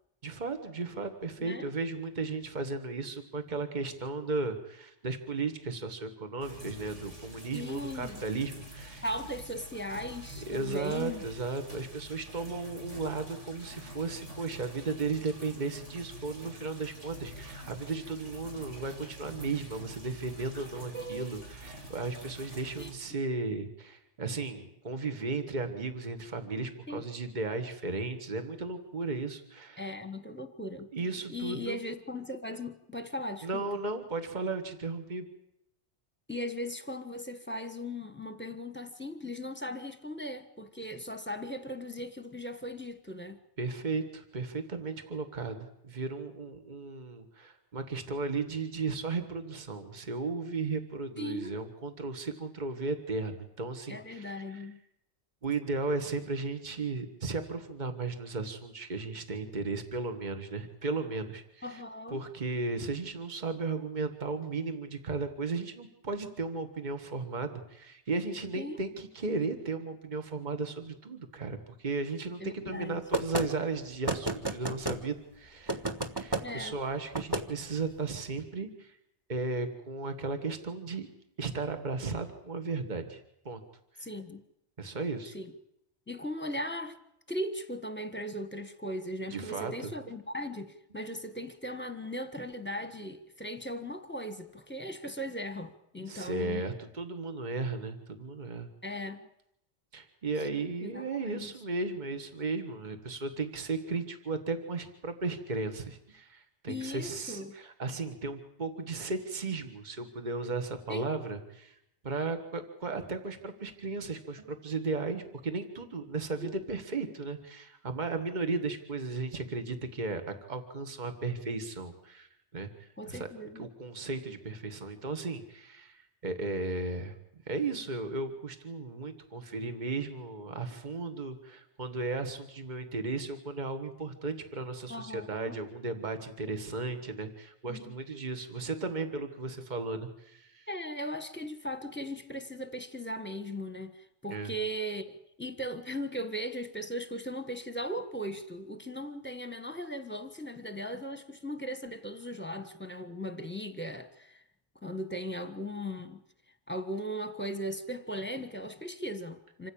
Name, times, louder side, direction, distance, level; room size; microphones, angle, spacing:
voice 1, 0.2-9.0 10.4-29.9 30.9-31.8 33.4-35.3 43.6-54.7 55.4-61.8 62.1-75.8 76.2-79.0 79.3-81.1 81.4-83.6 84.8-85.3 89.3-89.9 96.1-98.7 99.9-111.8 112.0-122.7 123.1-123.3 123.6-127.1 127.5-140.7 144.3-144.5, right 3 dB, 40° right, 1.8 m, -35 dB
sound 1, 6.4-22.9, equal, 90° right, 4.9 m, -46 dB
voice 2, 7.5-8.2 9.0-11.2 20.9-21.3 22.8-22.9 26.9-27.0 29.8-30.9 31.3-33.7 36.3-43.4 51.2-51.6 53.9-54.8 61.6-62.2 68.6-68.8 72.4-73.0 76.4-76.8 84.0-84.4 85.3-85.5 86.1-87.0 87.3-96.6 98.8-99.2 100.8-101.5 106.7-107.6 110.9-111.1 116.4-116.6 123.0-123.7 134.9-135.5 137.7-137.9 140.7-154.4 154.8-156.2 156.7-159.7, equal, 10° left, 1.5 m, -38 dB
sound 2, 73.1-73.5 74.1-75.0 75.7-76.4 77.1-77.5, right 1 dB, 20° right, 1.4 m, -31 dB
26.5 x 15.0 x 8.7 m
omnidirectional pair, 1.2 m